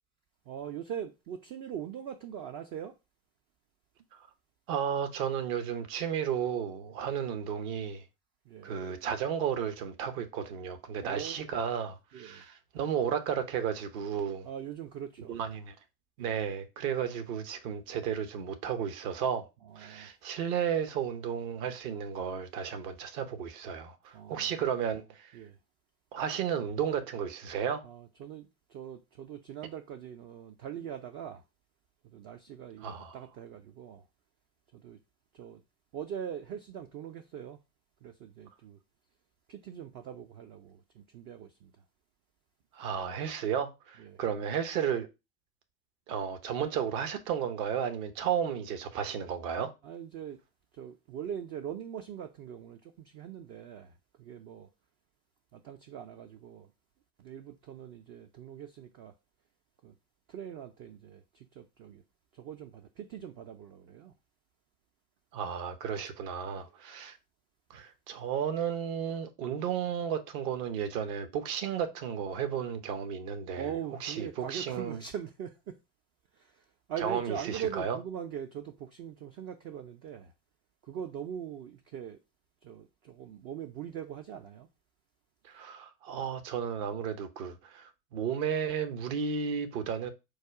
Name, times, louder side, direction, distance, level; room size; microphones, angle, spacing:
voice 1, 0.5-3.0 8.5-8.8 11.0-11.5 12.1-12.4 14.4-15.4 16.2-16.4 19.6-20.1 24.1-24.7 25.3-25.6 27.8-31.4 32.0-34.0 34.7-35.0 35.3-35.6 35.9-37.6 38.0-38.8 39.5-41.7 44.0-44.2 48.2-48.3 49.8-50.4 50.7-54.7 55.5-56.7 57.2-59.1 59.8-59.9 60.3-62.0 62.3-64.1 66.5-66.7 73.5-75.8 76.3-80.3 80.8-82.2 82.6-84.7, right 9 dB, 30° right, 0.4 m, -42 dB
voice 2, 4.7-8.0 8.6-14.5 15.3-15.7 16.2-19.5 19.8-25.4 26.1-27.8 32.8-33.2 42.7-45.1 46.1-49.7 65.3-67.2 67.7-73.7 74.0-75.0 77.0-78.0 85.4-90.1, right 8 dB, 55° right, 1.0 m, -33 dB
4.7 x 2.3 x 4.6 m
figure-of-eight pair, 75°, 48 cm